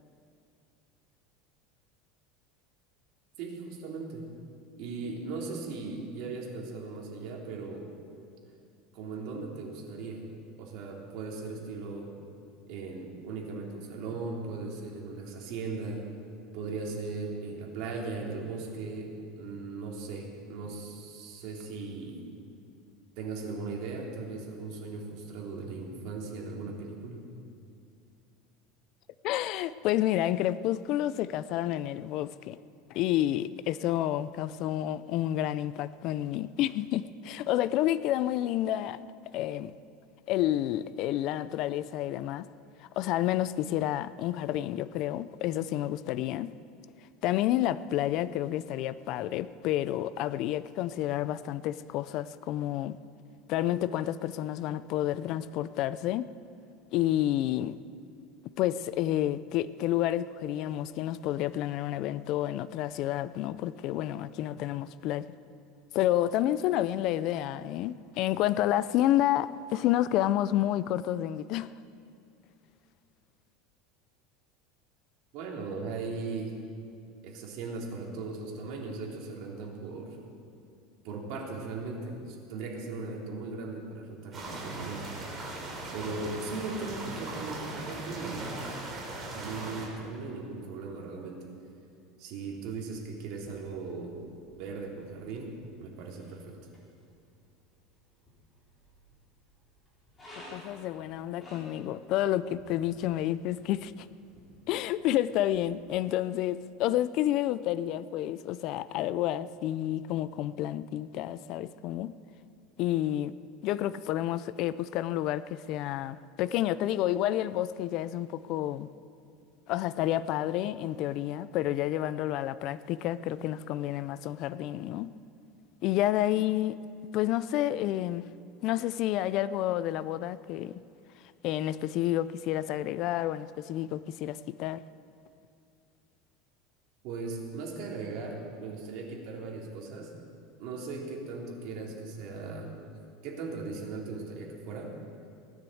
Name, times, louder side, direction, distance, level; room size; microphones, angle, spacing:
voice 1, 3.4-4.2 4.8-7.8 8.9-10.2 10.6-12.1 12.7-16.1 16.5-19.1 19.4-22.2 23.2-27.2 75.3-76.6 77.2-80.2 81.0-85.0 85.9-88.4 89.3-91.4 92.2-94.1 94.5-95.5 95.8-96.5 137.0-140.1 140.6-142.7 143.2-144.9, right 4 dB, 55° right, 3.2 m, -38 dB
voice 2, 29.2-32.6 32.9-39.0 39.3-39.7 40.3-42.5 42.8-46.5 47.2-53.0 53.5-56.3 56.9-57.8 58.6-65.3 65.9-71.7 100.5-104.1 104.7-112.1 112.8-113.3 113.6-118.9 119.7-125.1 125.8-126.8 127.1-128.3 128.6-130.8 131.4-134.8, left 13 dB, 45° left, 0.4 m, -30 dB
sound 1, 84.3-89.9, right 2 dB, 20° right, 3.4 m, -39 dB
sound 2, 92.5-105.6, equal, 15° left, 4.2 m, -56 dB
18.0 x 10.0 x 7.8 m
supercardioid pair, 160°, 0 cm